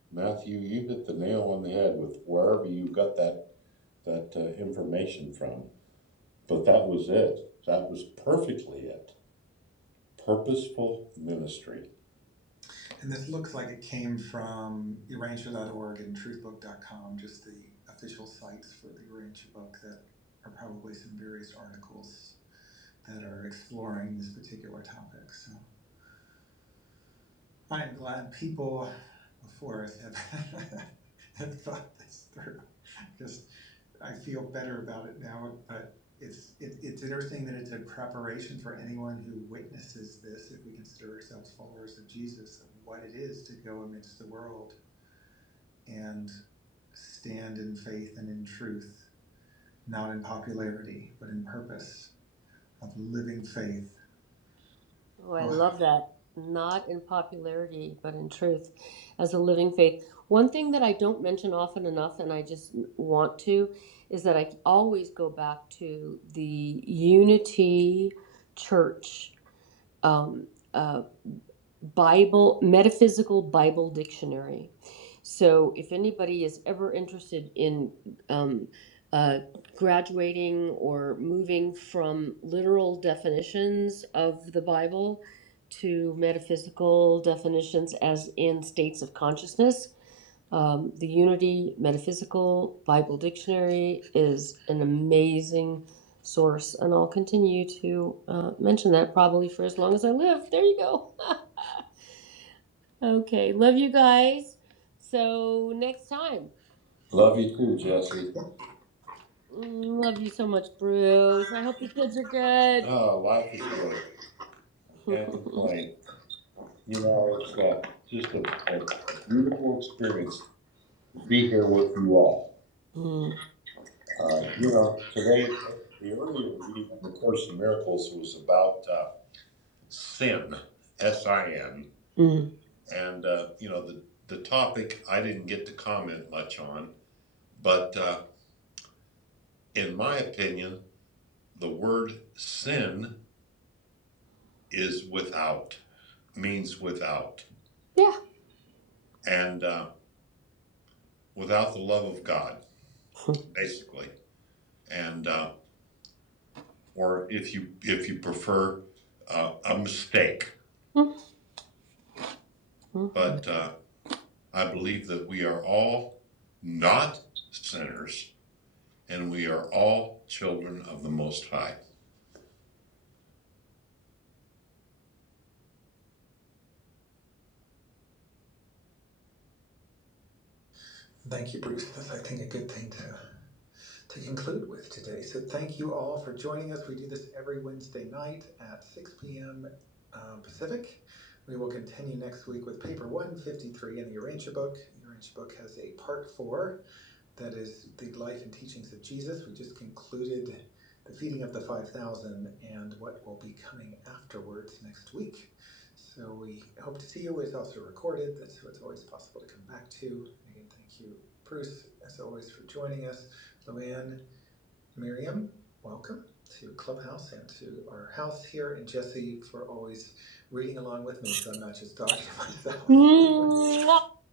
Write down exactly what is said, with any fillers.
Matthew, you hit the nail on the head with wherever you got that that uh, information from. But that was it. That was perfectly it. Purposeful ministry. And this looks like it came from Urantia dot org and truth book dot com, just the official sites for the Urantia book, that are probably some various articles that are exploring this particular topic. So I am glad people before us have, have thought this through, because I feel better about it now. But it's it, it's interesting that it's a preparation for anyone who witnesses this, if we consider ourselves followers of Jesus, of what it is to go amidst the world and stand in faith and in truth, not in popularity, but in purpose of living faith. Oh, I oh. love that. Not in popularity, but in truth, as a living faith. One thing that I don't mention often enough, and I just want to, is that I always go back to the Unity Church um, uh, Bible, Metaphysical Bible Dictionary. So if anybody is ever interested in um, uh, graduating or moving from literal definitions of the Bible to metaphysical definitions, as in states of consciousness, um, the Unity Metaphysical Bible Dictionary is an amazing source, and I'll continue to uh, mention that probably for as long as I live. There you go. Okay, love you guys. So next time. Love you too, Jesse. Love you so much, Bruce. I hope the kids are good. Oh, life is good. Can't complain. You know, it's uh, just a, a beautiful experience to be here with you all. Mm. Uh, you know, today, the earlier reading of the Course in Miracles was about uh, sin, S I N. Mm. And, uh, you know, the, the topic I didn't get to comment much on, but uh, in my opinion, the word sin is without, means without. Yeah. And uh, without the love of God, basically. And, uh, or if you, if you prefer, uh, a mistake. Mm-hmm. But uh, I believe that we are all not sinners, and we are all children of the Most High. Thank you, Bruce. That's, I think, a good thing to to conclude with today. So thank you all for joining us. We do this every Wednesday night at six p m Um, Pacific. We will continue next week with paper one fifty-three in the Urantia book. The Urantia book has a part four that is the life and teachings of Jesus. We just concluded the feeding of the five thousand and what will be coming afterwards next week. So we hope to see you. It's also recorded, so it's always possible to come back to. Again, thank you, Bruce, as always, for joining us. Luann, Miriam, welcome to Clubhouse and to our house here, and Jesse for always reading along with me, so I'm not just talking to myself.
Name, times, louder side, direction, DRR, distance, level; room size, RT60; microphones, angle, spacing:
voice 1, 0.1-3.3 4.1-5.6 6.5-7.3 7.7-9.0 10.2-11.8 107.1-108.2 112.8-113.9 115.1-115.8 116.6-117.7 118.1-118.8 119.3-120.4 121.1-122.4 124.2-125.7 126.0-129.0 129.9-130.6 131.0-131.8 132.9-134.0 134.3-136.9 137.6-138.2 139.7-140.8 141.6-143.1 144.7-145.6 146.4-147.2 149.2-149.9 151.4-152.6 153.5-154.1 154.9-155.5 156.9-158.7 159.3-160.5 163.1-163.7 164.5-166.0 166.6-167.1 167.6-168.2 169.1-170.0 170.3-171.7, right 2 dB, 55° right, 6 dB, 1.8 m, -27 dB
voice 2, 12.6-20.0 20.4-25.6 26.0-26.3 27.7-30.9 31.2-35.9 36.2-44.7 45.1-45.3 45.9-46.4 46.9-49.1 49.5-52.1 52.5-54.1 54.6-54.7 55.4-55.7 108.0-108.2 108.6-108.7 109.1-109.2 109.6-109.8 111.3-111.7 112.2-112.5 113.6-114.5 116.1-116.2 116.9-117.2 118.9-119.3 120.3-120.4 120.7-120.9 123.2-125.1 125.5-126.0 126.3-126.8 180.7-183.5 183.7-189.7 190.1-211.2 211.5-214.2 215.0-215.5 215.8-216.2 216.5-223.5 223.8-224.0, right 1 dB, 20° right, 2 dB, 2.1 m, -41 dB
voice 3, 55.2-56.0 56.4-59.9 60.3-65.6 65.8-68.1 68.6-69.3 70.0-70.5 70.7-71.4 71.8-79.4 79.7-85.4 85.7-89.9 90.2-95.8 96.2-102.5 103.0-104.4 105.1-106.5 109.5-112.9 115.1-115.7 116.3-116.4 121.2-121.3 122.9-123.4 132.2-132.5 148.0-148.2 153.2-153.4 160.9-161.3 162.2-162.4 162.9-163.4 164.1-164.2 221.3-221.4 222.1-222.2 222.9-224.0, right 6 dB, 75° right, 13 dB, 0.3 m, -24 dB
12.5 x 7.0 x 2.3 m, 0.38 s
head